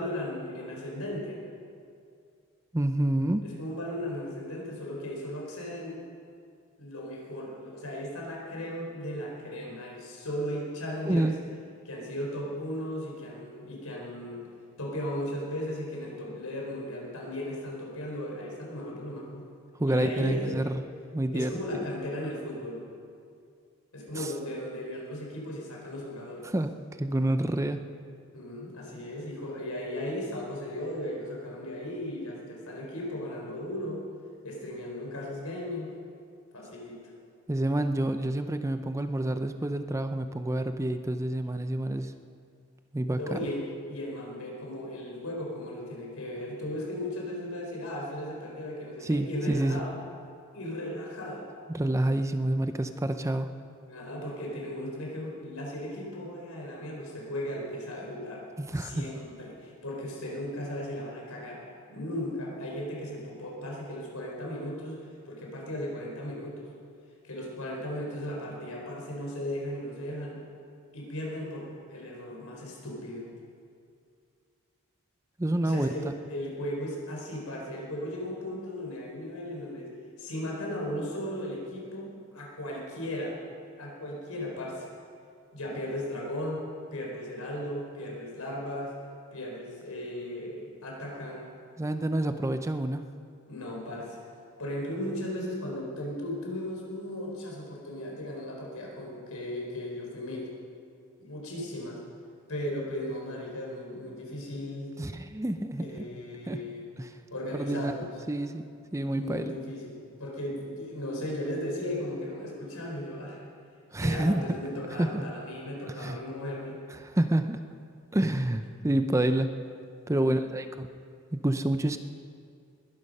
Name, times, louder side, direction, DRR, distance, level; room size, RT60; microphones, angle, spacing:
voice 1, 0.0-1.4 3.4-6.0 6.8-11.3 11.8-14.4 14.8-19.5 19.9-20.6 21.3-22.8 23.9-26.5 28.3-34.0 34.4-35.9 36.5-37.0 43.1-49.9 50.5-51.5 53.9-58.4 58.7-61.6 61.9-65.0 65.3-66.7 67.2-70.4 70.9-73.3 75.6-79.9 80.2-83.3 83.8-84.9 85.5-88.9 89.3-91.5 93.5-94.2 94.6-100.5 101.2-102.0 102.5-104.9 105.8-106.9 107.3-108.1 109.1-113.4 114.0-116.8 118.4-118.5 120.2-120.4, left 1 dB, 80° left, -2 dB, 4.4 m, -36 dB
voice 2, 2.7-3.4 11.1-11.3 19.8-20.8 21.1-21.5 24.2-24.3 26.4-26.7 27.0-27.8 37.5-42.1 42.9-43.4 49.0-49.8 51.7-53.5 58.6-59.0 75.4-75.9 91.8-93.0 105.0-106.1 106.5-106.6 107.0-107.1 107.5-107.9 108.3-108.6 108.9-109.5 113.9-114.4 115.0-115.2 116.0-116.2 116.9-117.6 118.1-119.6 120.1-120.9 121.3-122.0, right 1 dB, 15° right, 9 dB, 0.5 m, -28 dB
21.0 x 12.0 x 5.5 m, 2.3 s
head